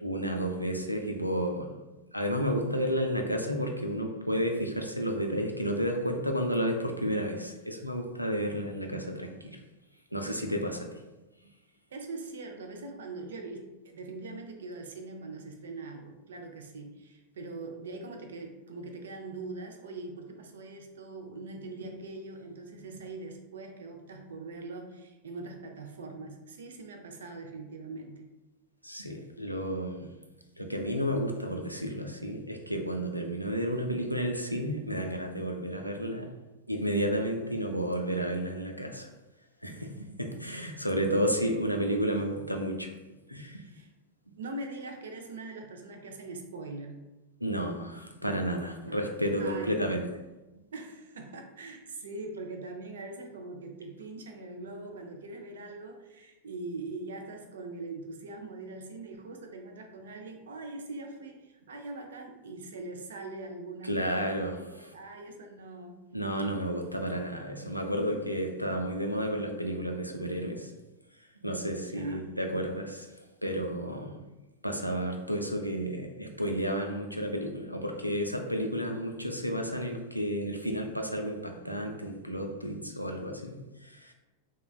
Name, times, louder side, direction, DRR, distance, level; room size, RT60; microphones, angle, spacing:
voice 1, 0.0-1.7 2.1-9.6 10.1-11.0 28.8-30.1 30.6-36.3 36.7-39.1 39.6-42.9 43.3-43.7 47.4-50.0 63.8-64.9 66.1-70.7 71.4-73.1 73.4-74.2 74.6-84.1, equal, 90° left, 3 dB, 0.3 m, -31 dB
voice 2, 11.9-28.2 42.4-42.5 43.6-43.9 44.4-47.0 48.8-49.0 49.4-50.0 50.7-64.0 64.5-66.1 68.1-68.3 71.9-72.3, right 3 dB, 65° right, 3 dB, 0.4 m, -42 dB
3.1 x 2.2 x 2.3 m, 1.1 s
figure-of-eight pair, 90°, 0 cm